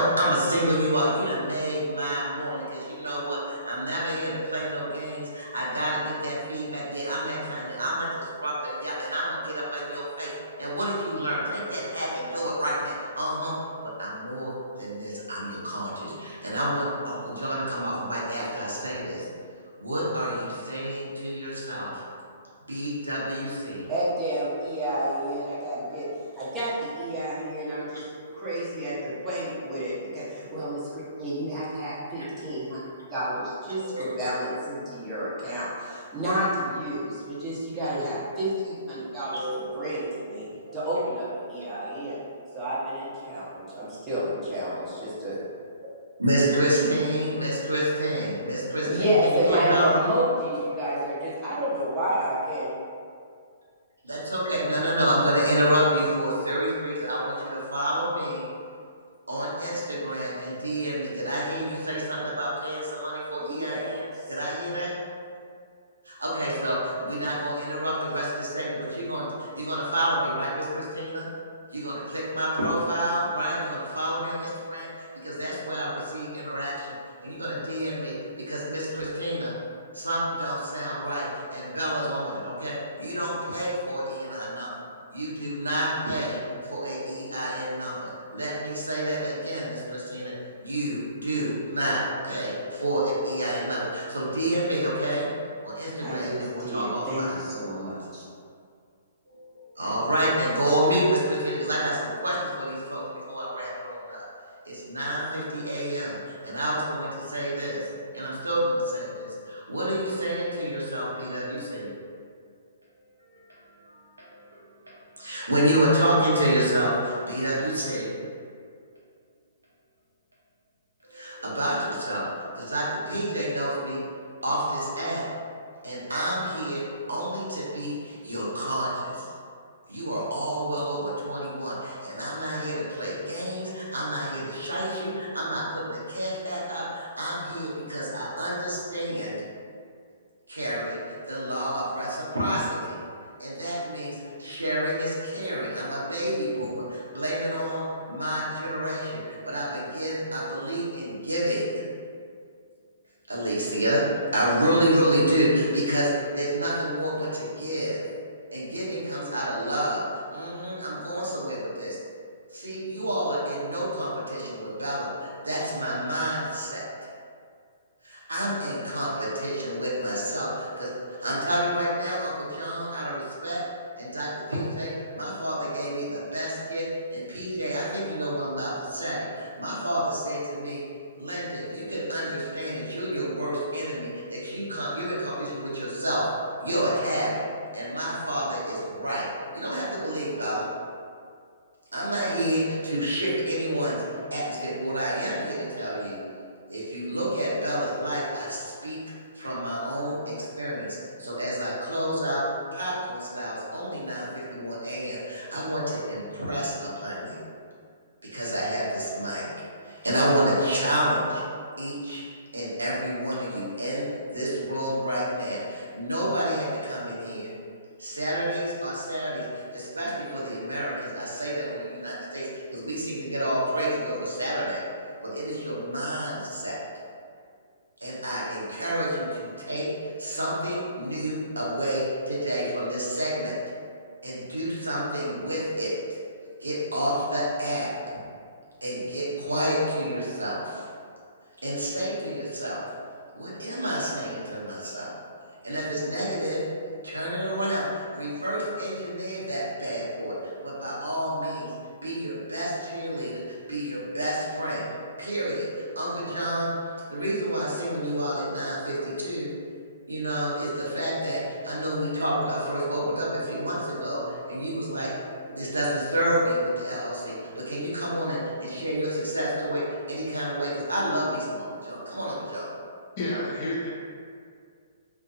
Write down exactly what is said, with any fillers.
I'm gonna single you out. You done made my morning, cause you know what? I'm never here to play no games. I gotta get that feedback. Get. I'm that kind of. I'm a disruptor. Yeah, and I'm gonna get up in your face. And what did you learn? Take that back and do it right now. Uh huh. But I'm more than this. I'm your conscience. And I want Uncle John to come off mic after I say this. What are you saying to yourself? B W C. That damn E I N. I gotta get. I got the E I N. I'm just crazy at the bank with it. Okay. Well, Miss Christine, you have to have fifteen hundred dollars just for balance into your account. Not to use, but just you gotta have fifteen hundred dollars to bring to me to open up an E I N. So I've been in challenge. I'm still in challenge. Just to Miss Christine, Miss Christine, Miss Christine. Yes, and my emojis, you guys are just, I don't know why I can't. That's okay. No, no, no. I'm going to interrupt you for thirty-three. I want you to follow me on Instagram and D M me. Did I hear you say something about paying some money for E I N? Did I hear that? Okay, so we're not going to interrupt the rest of the segment, but you're going to, you're going to follow me, right, Miss Christina? You're going to click my profile, right? You're going to follow me on Instagram because that's where I receive interaction. And you're going to D M me because Miss Christina, something don't sound right, and Bella's on it, okay? You don't pay for an E I N number. You do not pay for an E I N number. Let me say that again, Miss Christina. You do not pay for an E I N number. So D M me, okay? On Instagram, we'll talk about it. So much. All right, then go on mute, Miss Christina. Because I got some questions for these folks before I wrap it on up. It's nine fifty a m and I was going to say this, and I'm still going to say this. What are you saying to yourself, B W C? When you are talking to yourself, B W C, about yourself, because Doctor P J knows me off this app, and I'm here only to be your conscience. You are all well over twenty-one, and I'm not here to play games. I'm not here to shite you. I'm not putting the cat back up. I'm here because I understand, Carrie, the law of reciprocity, and that means sharing is caring. I'm a baby boomer. Blame it on my generation, but I begin. I believe in giving. Alicia, I really, really do, because there's nothing more but to give. And giving comes out of love. Mm-hmm, I'm going somewhere with this. See, you all are in no competition with Bella. That's my mindset. I'm in competition with myself. Because I'm telling you right now, Uncle John, out of respect, and Doctor P J, my father gave me the best gift. And P J, I think you know what I'm about to say. My father said to me, Linda, you can understand that you're your worst enemy, that you come, you're in competition with yourself. You're a habit. And my father is right. You don't have to believe about it. I'm not here to shift anyone's atmosphere. What I am here to tell you, if you look at Bella's life, I speak from my own experience. So as I close out Popcorn Styles, only nine fifty-one a m, I want to impress upon you, because I have this mic. And I want to challenge each and every one of you in this room right now. Nobody had to come in here. Saturdays are Saturdays, especially for the Americans. I say that in the United States because we seem to get all crazy over Saturday. But it is your mindset. And I encourage you to take something new away today from this segment and do something with it. Get off the app and get quiet to yourself. And say to yourself, what am I saying to myself? And if it's negative, turn it around. Reverse engineer that bad boy. But by all means, be your best cheerleader. Be your best friend. Period. Uncle John, the reason why I'm singing you out at nine fifty-two, you know, is the fact that I know we talked about first opened up a few months ago, and you was like, this doesn't disturb me with the L L C. But can you come on and share your success story any kind of way? Because I love me some Uncle John. Come on, Uncle John. Yeah, here's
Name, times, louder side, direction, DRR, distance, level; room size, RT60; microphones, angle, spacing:
voice 1, 0.0-10.3 10.6-13.5 13.8-19.3 19.8-22.0 22.6-23.9 28.3-28.4 28.7-29.0 30.0-30.1 33.8-34.3 39.3-40.1 40.7-40.8 46.2-50.0 54.0-58.5 59.3-65.0 66.0-71.3 71.7-76.9 77.2-79.5 79.9-84.7 85.1-90.3 90.6-95.3 95.6-97.4 99.3-104.3 104.6-107.9 108.1-111.9 113.2-114.6 115.2-118.5 121.0-124.0 124.4-125.2 125.8-129.3 129.9-139.4 140.5-141.0 141.3-143.0 143.4-151.8 153.3-154.0 154.3-158.0 158.5-160.0 160.3-162.0 162.5-166.8 168.0-173.6 174.0-180.8 181.2-186.2 186.6-187.4 187.7-189.3 189.5-190.7 191.9-196.2 196.7-199.0 199.3-202.4 202.7-207.4 208.2-209.5 209.8-211.4 211.8-212.2 212.5-217.5 218.0-224.8 225.2-226.8 228.0-233.5 234.2-236.2 236.6-237.9 238.8-240.8 241.6-242.8 243.3-245.1 245.6-251.7 252.0-254.8 255.2-256.7 257.1-259.5 260.1-265.1 265.5-272.7, right 1 dB, 85° right, -6 dB, 0.7 m, -29 dB
voice 2, 23.9-28.1 28.3-32.8 33.1-40.4 40.7-42.2 42.5-45.4 46.8-47.0 48.8-52.7 63.4-64.2 96.0-98.2, right 1 dB, 20° right, -10 dB, 1.0 m, -29 dB
voice 3, 273.2-273.9, left 1 dB, 45° left, -5 dB, 0.7 m, -29 dB
2.7 x 2.2 x 2.6 m, 2.2 s
figure-of-eight pair, 125°, 0 cm